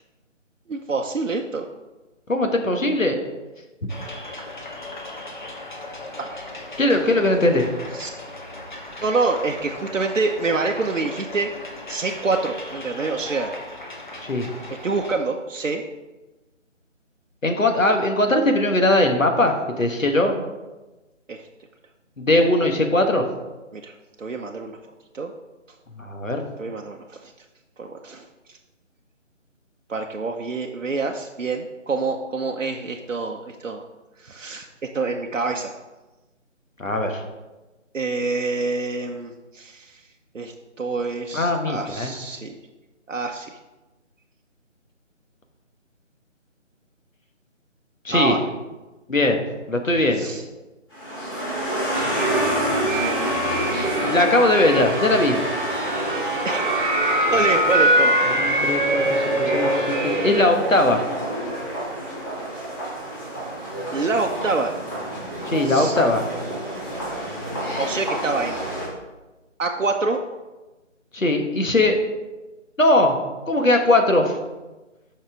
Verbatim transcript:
Imposible. ¿Cómo está posible? ¿Qué es lo, qué es lo que no entendés? No, no, es que justamente me paré cuando me dijiste C cuatro, ¿entendés? O sea, sí. Estoy buscando C. Encont ah, ¿Encontraste primero que nada el mapa que te decía yo? Este, mira. D uno y C cuatro. Mira, te voy a mandar una fotito. A ver. Te voy a mandar una fotito por WhatsApp. Para que vos veas bien cómo, cómo es esto, esto, esto en mi cabeza. A ver. Eh, esto es ah, mira, así. Eh. Así. Sí, ah. Bien, lo estoy viendo. La acabo de ver ya, ya la vi. ¿Cuál es? ¿Cuál es? ¿Cuál es? Es la octava. La octava. Sí, la octava. O sea que estaba ahí. A cuatro. Sí, hice... No, ¿cómo que A cuatro?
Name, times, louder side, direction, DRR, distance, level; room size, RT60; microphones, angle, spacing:
voice 1, 0.7-1.7 6.2-6.4 7.9-8.2 9.0-11.5 11.9-13.5 14.8-15.8 21.3-21.4 23.7-24.8 25.1-25.3 26.6-27.3 27.8-28.6 29.9-33.8 34.2-34.7 34.9-35.7 37.9-40.0 40.3-42.6 43.1-43.6 48.1-48.4 50.2-50.4 56.4-56.6 57.3-58.1 63.9-64.8 65.6-66.0 67.8-68.6 69.6-70.2, right 3 dB, 75° right, 3 dB, 0.8 m, -26 dB
voice 2, 2.3-3.2 6.8-7.7 14.2-14.5 17.4-20.3 22.2-23.2 26.0-26.4 36.8-37.2 41.3-42.1 48.0-48.4 49.1-49.4 49.7-50.3 54.0-55.4 58.4-61.0 65.4-66.2 71.1-72.0 72.8-73.2 73.4-74.4, left 1 dB, 85° left, 4 dB, 1.4 m, -20 dB
sound 1, 3.9-15.2, left 1 dB, 40° left, 1.0 m, -37 dB
sound 2, 50.9-68.9, right 1 dB, 15° left, 2.0 m, -28 dB
sound 3, 51.9-60.5, right 1 dB, 40° right, 1.2 m, -23 dB
8.6 x 5.6 x 3.5 m, 1.1 s
figure-of-eight pair, 160°, 38 cm